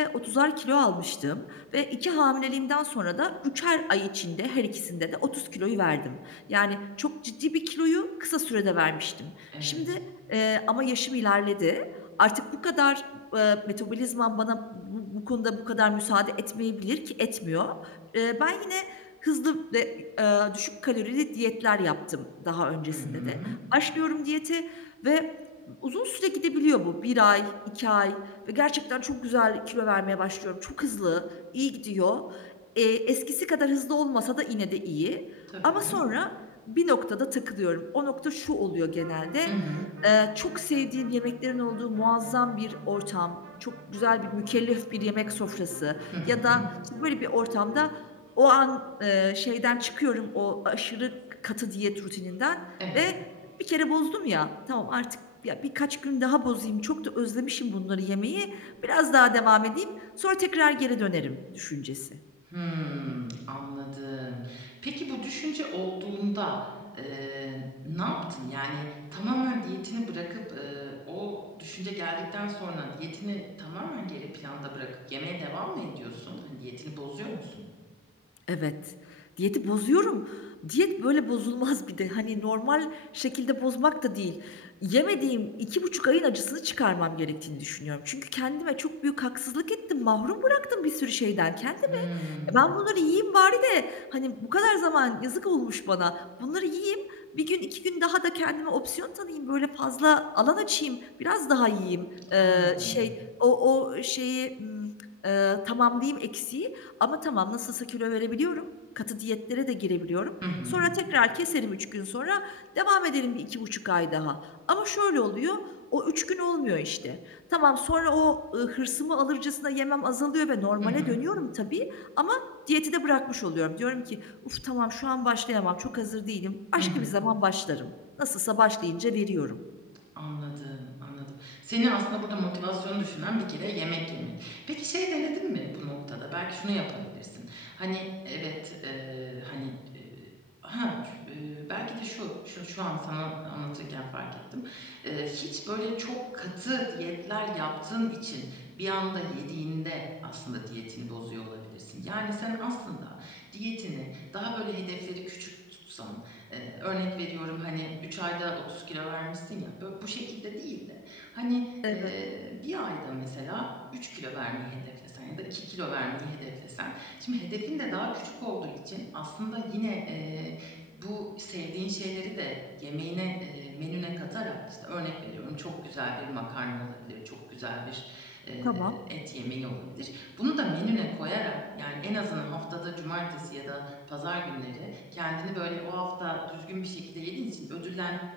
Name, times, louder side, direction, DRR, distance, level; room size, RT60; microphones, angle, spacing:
voice 1, 0.0-10.0 10.3-11.9 12.2-12.3 12.6-13.0 13.3-19.9 20.2-23.4 23.7-25.2 25.7-28.2 28.5-31.2 31.5-35.2 35.6-36.3 36.7-39.5 40.0-46.6 46.9-47.9 48.4-51.1 51.4-52.6 52.9-53.1 53.6-55.1 55.4-62.2 78.5-78.7 79.4-103.1 103.4-104.9 105.2-108.7 109.0-110.4 110.7-114.4 114.7-115.6 115.9-122.4 122.7-127.9 128.2-129.6 161.8-162.1 178.6-178.9, left 5 dB, 65° left, 11 dB, 0.4 m, -27 dB
voice 2, 9.5-10.0 22.9-23.5 35.5-36.0 39.4-39.8 46.1-46.6 52.8-53.0 62.5-77.6 91.9-92.6 102.4-103.1 110.4-110.9 120.8-121.1 126.8-127.0 130.2-140.3 140.6-188.2, equal, 25° right, 0 dB, 2.6 m, -35 dB
sound 1, 38.9-50.5 51.0-55.1 55.4-55.5 55.8-56.1 58.6-58.8, right 3 dB, 70° right, 0.8 m, -46 dB
17.0 x 7.1 x 5.7 m, 1.5 s
head